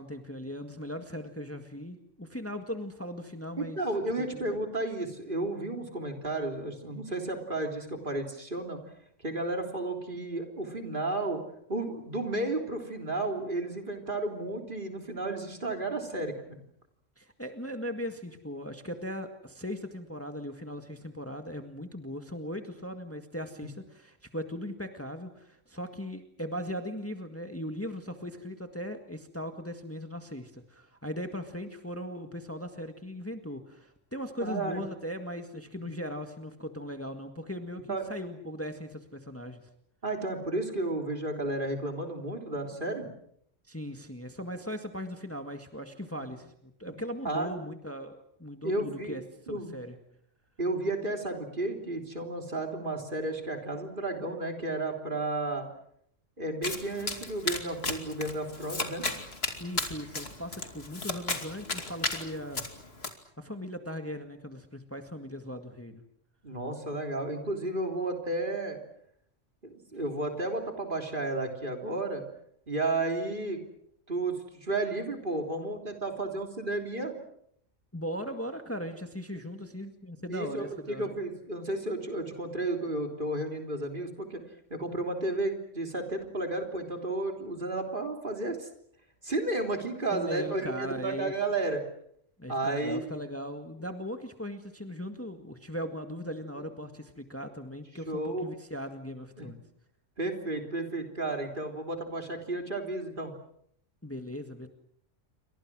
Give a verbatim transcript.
um tempinho ali, é uma das melhores séries que eu já vi. O final, todo mundo fala do final, mas... Então, eu ia te perguntar isso. Eu vi uns comentários, eu não sei se é por causa disso que eu parei de assistir ou não, que a galera falou que o final, o- do meio pro final, eles inventaram muito e no final eles estragaram a série, cara. É, não é, não é bem assim, tipo, acho que até a sexta temporada ali, o final da sexta temporada é muito boa. São oito só, né? Mas até a sexta, tipo, é tudo impecável. Só que é baseado em livro, né? E o livro só foi escrito até esse tal acontecimento na sexta. Aí daí pra frente foram o pessoal da série que inventou. Tem umas coisas boas Ah, até, mas acho que no geral assim não ficou tão legal não, porque meio que saiu ah, um pouco da essência dos personagens. ah, então é por isso que eu vejo a galera reclamando muito da série? Sim, sim, é só, mas só essa parte do final, mas tipo, acho que vale. É porque ela mudou Ah, muita, mudou eu tudo que é vi, sobre eu, série. eu vi até, sabe o quê? Que tinham lançado uma série, acho que é a Casa do Dragão, né? Que era pra. É meio que antes do Game of, do Game of Thrones, né? Isso, isso, ele passa tipo muitos anos antes e fala sobre a, a família Targaryen, né, que é uma das principais famílias lá do reino. Nossa, legal. Inclusive, eu vou até. Eu vou até botar pra baixar ela aqui agora. E aí, tu, se tu estiver livre, pô, vamos tentar fazer um cineminha. Bora, bora, cara, a gente assiste junto assim, ia ser da Isso, hora, ia ser o da que que eu hora. fiz? Eu não sei se eu te, eu te encontrei, eu eu tô reunindo meus amigos, porque eu comprei uma T V de setenta polegadas, pô, então eu tô usando ela pra fazer cinema aqui em casa, né? Tô Cinema, reunindo cara, pra cá a aí, galera. aí fica legal, fica Aí, legal. Dá boa que tipo, a gente tá assistindo junto, ou se tiver alguma dúvida ali na hora eu posso te explicar também, porque eu sou um pouquinho show. viciado em Game of Thrones. Perfeito, perfeito, cara. Então, eu vou botar pra baixar aqui e eu te aviso, então. Beleza, beleza.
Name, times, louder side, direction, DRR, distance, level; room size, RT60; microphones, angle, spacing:
voice 1, 0.0-3.8 4.2-4.5 17.2-39.6 43.7-49.2 49.5-50.0 59.6-62.6 63.4-66.0 77.9-81.1 90.1-91.3 92.4-99.6 104.0-104.7, equal, 10° left, 6 dB, 1.8 m, -39 dB
voice 2, 3.6-8.8 9.2-11.4 11.7-16.6 34.4-34.8 37.9-38.0 40.0-43.1 47.2-47.5 48.6-49.2 49.5-49.7 50.6-55.7 56.4-59.1 66.4-68.8 69.7-72.2 72.7-73.6 74.1-77.1 80.3-84.4 84.7-88.7 89.2-91.8 92.5-93.0 98.1-98.5 99.4-99.5 100.2-103.3, right 2 dB, 40° right, 3 dB, 3.8 m, -32 dB
Domestic sounds home sounds, 56.6-63.1, left 3 dB, 55° left, 2.9 m, -35 dB
29.0 x 25.0 x 6.2 m, 0.70 s
omnidirectional pair, 1.3 m